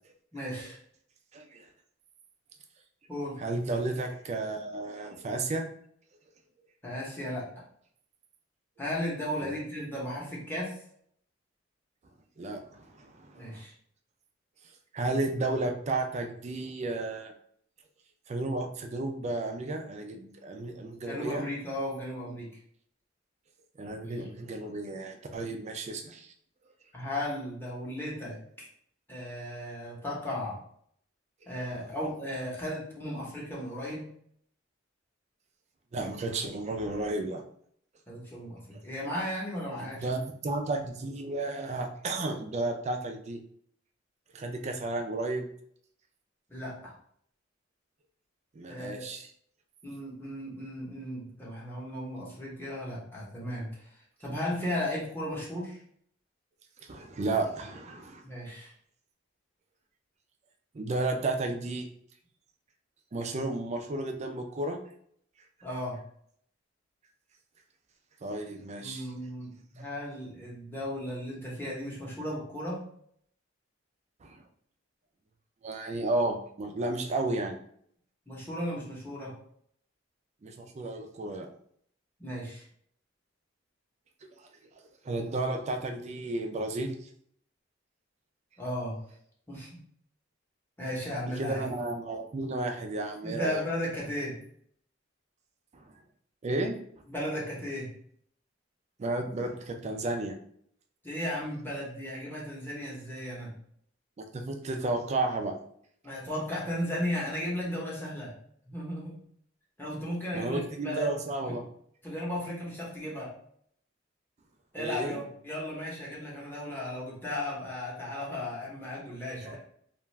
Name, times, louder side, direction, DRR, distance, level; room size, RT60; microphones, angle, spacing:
voice 1, 0.3-0.8 3.1-3.4 6.8-7.5 8.8-10.7 13.4-13.7 21.1-22.5 24.0-24.1 25.4-25.6 26.9-28.7 29.1-30.6 31.5-34.1 38.1-40.1 46.5-46.9 48.7-49.0 49.8-53.8 54.2-55.8 58.2-58.7 65.6-66.0 68.8-72.8 78.3-79.3 82.2-82.6 88.6-89.0 89.5-89.8 90.8-91.7 93.2-94.4 97.1-97.9 101.0-103.5 106.0-108.3 108.6-109.2 109.8-111.1 111.5-111.6 112.0-113.3 114.7-119.6, left 1 dB, 10° left, -5 dB, 0.8 m, -35 dB
voice 2, 1.3-1.7 3.4-5.7 9.4-9.6 12.4-13.6 14.9-17.3 18.3-21.4 23.8-26.3 35.9-37.4 40.0-43.4 44.3-45.5 48.5-49.3 56.9-58.2 60.7-61.9 63.1-64.8 68.2-69.1 74.2-74.4 75.6-77.6 80.4-81.5 85.0-87.0 91.4-93.7 95.7-95.8 96.4-96.7 99.0-100.4 104.2-105.6 110.3-111.6 114.8-115.2 119.5-119.6, right 2 dB, 35° right, 4 dB, 0.4 m, -33 dB
2.4 x 2.3 x 3.0 m, 0.65 s
head